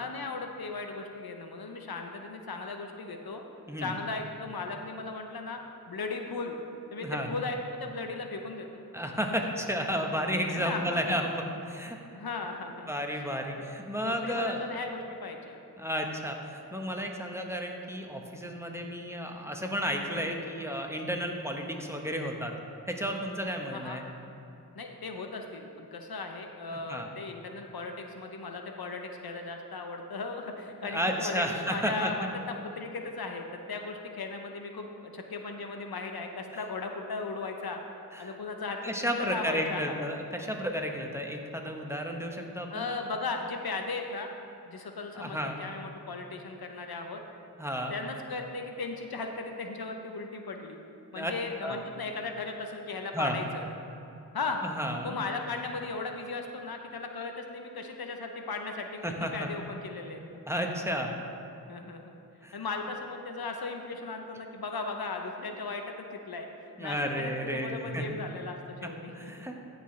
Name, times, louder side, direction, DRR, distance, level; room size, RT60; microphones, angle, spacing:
voice 1, 0.0-3.4 3.8-5.6 5.9-6.6 6.9-8.8 10.5-11.2 12.1-12.9 14.0-15.6 23.7-24.0 24.8-32.3 32.6-37.8 38.2-40.0 42.7-44.3 44.7-47.2 47.9-50.8 51.1-53.6 54.3-54.6 55.0-59.0 59.3-60.2 61.7-62.1 62.5-69.5, left 3 dB, 70° left, 4 dB, 0.8 m, -37 dB
voice 2, 8.9-12.0 12.9-14.7 15.8-22.5 22.9-24.1 26.7-27.1 30.8-32.3 36.5-36.6 38.1-38.3 38.8-42.8 45.1-45.6 47.6-47.9 51.1-51.3 51.6-51.8 53.1-53.4 54.6-55.2 59.0-59.5 60.5-61.1 62.4-62.6 66.8-68.0 68.8-69.5, equal, 5° right, 2 dB, 1.1 m, -32 dB
14.0 x 6.0 x 3.3 m, 2.9 s
cardioid pair, 40°, 38 cm